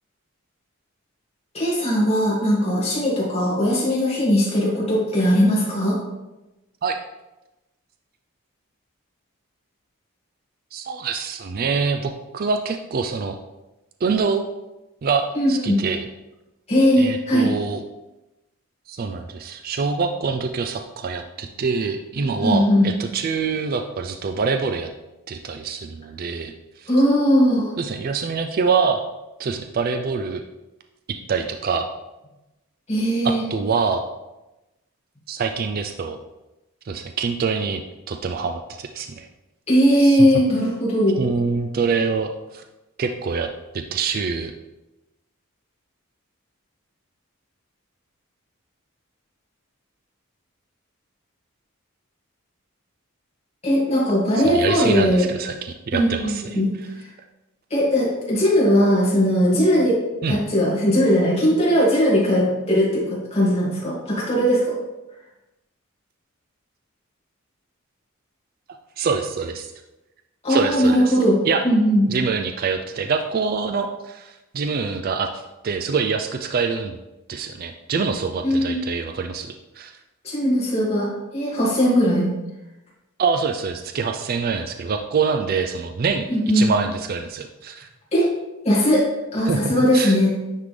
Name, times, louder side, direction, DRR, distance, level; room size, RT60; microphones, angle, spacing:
voice 1, 1.5-6.0 15.3-15.8 16.7-17.5 22.4-22.9 26.9-27.7 32.9-33.4 39.7-41.2 53.6-55.3 55.9-56.7 57.7-60.0 60.3-64.8 70.4-71.4 71.6-72.1 78.4-78.8 80.2-82.3 86.3-86.7 88.1-88.3 88.6-90.3, equal, 30° left, -6 dB, 2.1 m, -19 dB
voice 2, 10.7-13.4 14.0-14.4 15.0-16.1 17.0-17.8 18.9-24.9 25.3-26.9 27.8-29.1 29.4-30.4 31.3-31.9 33.2-34.0 35.3-36.2 36.9-37.8 38.1-39.3 40.0-40.3 41.2-42.6 43.0-44.5 54.4-56.6 60.2-60.4 69.0-69.7 70.5-71.2 71.4-71.6 72.1-77.0 77.3-80.0 83.2-86.3 86.5-87.9 89.4-90.2, right 5 dB, 40° right, 6 dB, 0.3 m, -25 dB
9.6 x 3.7 x 3.3 m, 1.0 s
head